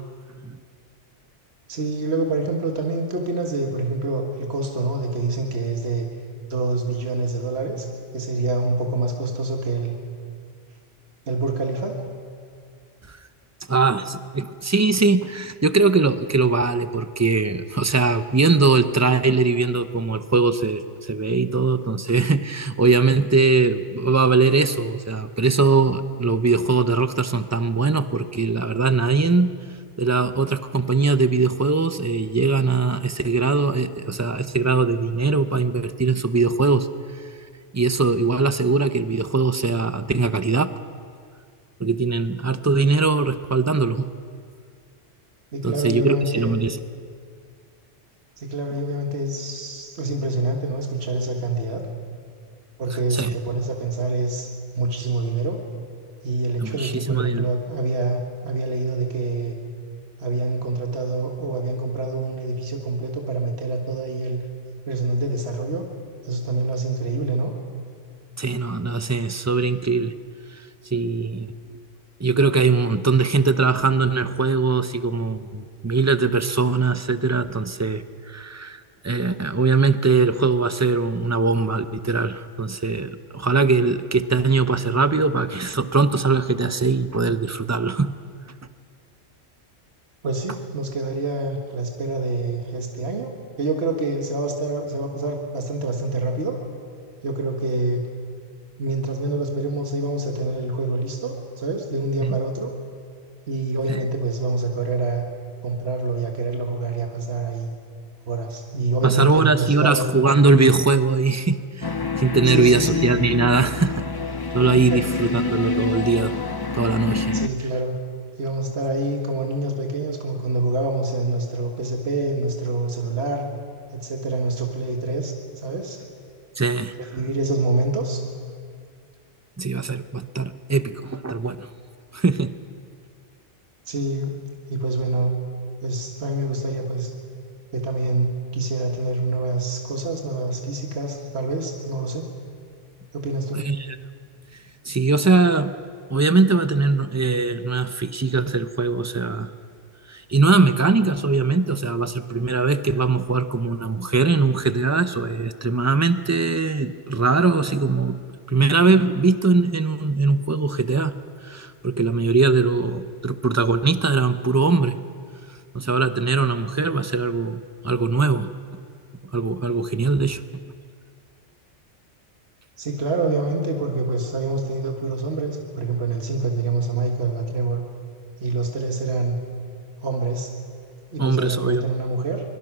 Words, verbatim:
Sí, y luego, por ejemplo, también, ¿qué opinas de, por ejemplo, el costo, ¿no? De que dicen que es de dos billones de dólares, que sería un poco más costoso que el, el Burj Khalifa. Ah, sí, sí, yo creo que lo, que lo vale porque, o sea, viendo el tráiler y viendo cómo el juego se, se ve y todo, entonces obviamente va a valer eso, o sea, por eso los videojuegos de Rockstar son tan buenos porque la verdad nadie de las otras compañías de videojuegos eh, llegan a ese grado, eh, o sea, a ese grado de dinero para invertir en sus videojuegos y eso igual asegura que el videojuego sea, tenga calidad porque tienen harto dinero respaldándolo. Y claro, Entonces y yo creo que sí lo merece. obviamente, sí, claro, y obviamente es, es impresionante, ¿no? Escuchar esa cantidad, porque Sí, si te pones a pensar es muchísimo dinero y el hecho de que, por muchísimo ejemplo, dinero. había, había leído de que habían contratado o habían comprado un edificio completo para meter a todo ahí el personal de desarrollo, eso también lo hace increíble, ¿no? Sí, no, no, sí, es súper increíble. Sí, yo creo que hay un montón de gente trabajando en el juego, así como miles de personas, etcétera. Entonces, eh, obviamente el juego va a ser un- una bomba, literal. Entonces, ojalá que, el- que este año pase rápido para que so- pronto salga G T A seis y poder disfrutarlo. Pues sí, nos quedaría la espera de este año, que yo creo que se va a, estar- se va a pasar bastante, bastante rápido. Yo creo que mientras menos lo esperemos, ahí vamos a tener el juego listo, ¿sabes? De un día para otro. Y obviamente pues vamos a correr a comprarlo y a quererlo jugar y a pasar ahí horas. Y Pasar obviamente horas y horas frustrarnos, jugando el ¿no? videojuego y sin tener Sí, sí, vida social ni sí. nada. Solo ahí disfrutándolo todo el día, toda la noche. Sí, claro. Y vamos a estar ahí como niños pequeños, como cuando jugábamos en nuestro P S P, en nuestro celular, etcétera, en nuestro Play tres, ¿sabes? Sí, Revivir esos momentos. sí, va a ser, va a estar épico, va a estar bueno. Sí, y pues bueno, pues a mí me gustaría pues que también quisiera tener nuevas cosas, nuevas físicas, tal vez, no lo sé. ¿Qué opinas tú? Sí, o sea, obviamente va a tener eh, nuevas físicas el juego, o sea, y nuevas mecánicas, obviamente, o sea, va a ser primera vez que vamos a jugar como una mujer en un G T A, eso es extremadamente raro, así como primera vez visto en, en un, en un juego G T A, porque la mayoría de los, de los protagonistas eran puro hombres. Entonces ahora tener a una mujer va a ser algo, algo nuevo, algo, algo genial de hecho. Sí, claro, obviamente, porque pues habíamos tenido puros hombres. Por ejemplo, en el cinco teníamos a Michael, a Trevor, y los tres eran hombres. Y pues ahora Hombres, que obvio. meten una mujer,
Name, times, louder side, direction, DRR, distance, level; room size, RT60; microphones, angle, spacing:
voice 1, 1.7-6.1 6.5-7.9 8.1-10.0 11.3-11.9 45.5-46.6 48.4-51.8 52.8-54.5 54.7-55.6 56.2-58.2 58.4-59.6 60.2-64.4 64.9-65.8 66.2-67.5 90.2-93.3 93.6-96.6 97.2-98.0 98.8-102.7 103.5-105.2 105.6-107.7 108.3-110.1 112.5-113.1 114.9-115.2 117.3-117.9 118.4-123.5 123.9-126.0 126.9-128.2 133.9-134.3 134.7-135.3 135.8-137.1 137.7-142.2 143.1-143.6 172.8-177.8 178.4-179.4 180.0-180.5 181.1-182.4, right 3 dB, 60° right, 2 dB, 2.0 m, -26 dB
voice 2, 13.7-29.5 30.0-36.9 37.7-40.7 41.8-44.1 45.6-46.8 53.1-53.3 56.6-57.5 68.4-70.1 70.9-71.8 72.2-88.1 102.2-102.3 103.9-104.0 109.0-114.1 114.5-116.3 116.7-117.4 126.6-126.9 129.6-131.7 132.1-132.5 143.5-144.0 144.9-145.7 146.1-149.5 150.1-158.2 158.5-161.2 161.4-165.0 165.7-168.5 169.3-170.7 181.2-181.9, right 4 dB, 20° right, 12 dB, 0.5 m, -21 dB
sound 1, 111.8-117.5, left 4 dB, 25° left, 0.5 m, -26 dB
23.5 x 23.5 x 6.2 m, 2.1 s
omnidirectional pair, 1.3 m